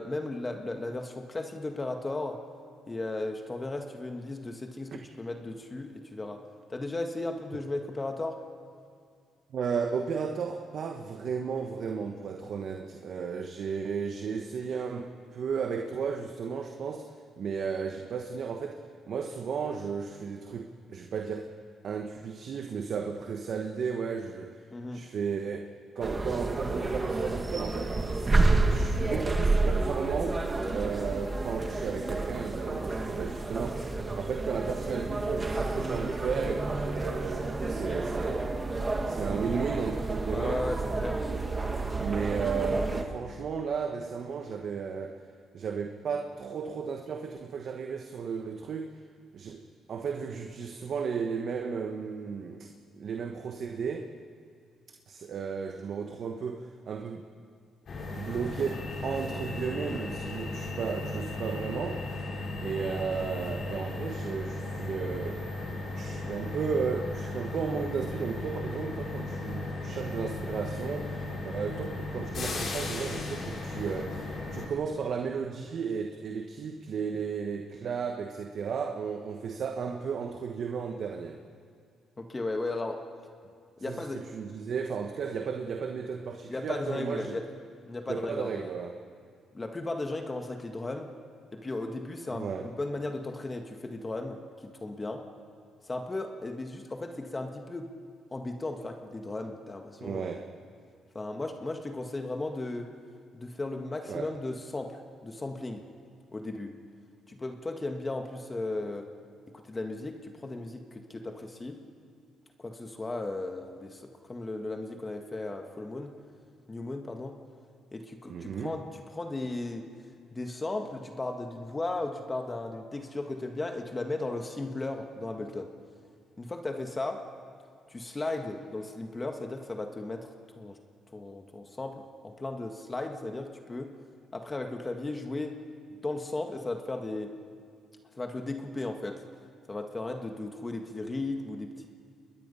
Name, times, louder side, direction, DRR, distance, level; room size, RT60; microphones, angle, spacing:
voice 1, 0.0-2.4 2.9-6.4 6.7-8.4 24.7-25.0 40.3-41.2 82.2-83.0 83.8-84.2 86.5-87.4 87.8-88.7 89.5-91.1 91.5-95.2 95.9-97.9 98.3-100.3 101.2-102.9 103.3-105.8 106.3-106.7 107.3-109.1 109.6-111.8 112.6-114.0 114.3-116.1 116.7-117.4 117.9-118.9 119.1-119.9 120.3-125.7 126.4-127.2 127.9-130.8 131.1-133.9 134.3-135.5 136.0-137.3 138.2-139.2 139.7-141.9, left 2 dB, 25° left, 4 dB, 1.7 m, -35 dB
voice 2, 9.5-21.5 21.8-24.6 24.9-28.3 28.7-30.4 30.7-38.5 39.0-40.6 42.0-45.2 45.5-48.9 49.3-54.1 55.1-57.3 58.2-62.2 62.6-65.4 65.9-81.4 83.9-87.4 88.1-89.0 92.3-92.7 100.0-100.5 104.1-104.3 118.3-118.8, right 6 dB, 60° right, 4 dB, 1.2 m, -34 dB
sound 1, 26.0-43.0, right 3 dB, 25° right, 1.9 m, -30 dB
sound 2, 57.9-74.7, left 2 dB, 50° left, 4.3 m, -36 dB
27.5 x 21.5 x 5.6 m, 2.2 s
cardioid pair, 90°, 0 cm